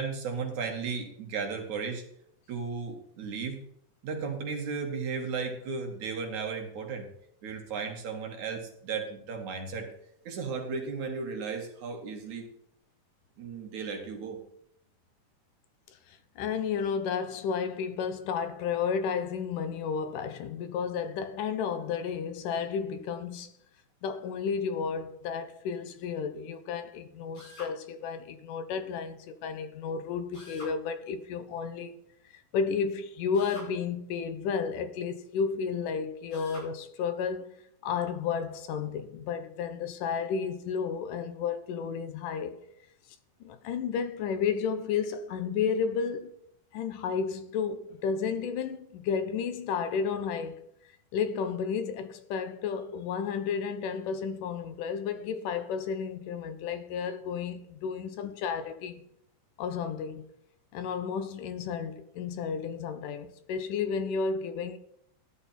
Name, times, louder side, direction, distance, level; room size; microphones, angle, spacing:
voice 1, 0.0-2.0 2.5-3.6 4.0-7.1 7.4-9.9 10.3-12.5 13.4-14.4, right 5 dB, 65° right, 3.5 m, -35 dB
voice 2, 15.9-23.5 24.0-31.9 32.3-37.5 37.8-42.6 43.4-46.4 46.7-50.6 51.1-59.0 59.6-60.3 60.7-64.8, left 6 dB, 85° left, 2.7 m, -32 dB
Drill, 27.3-27.8 30.3-30.8 33.3-33.7 36.3-36.7, left 1 dB, 70° left, 7.7 m, -45 dB
15.0 x 11.0 x 4.4 m
omnidirectional pair, 3.6 m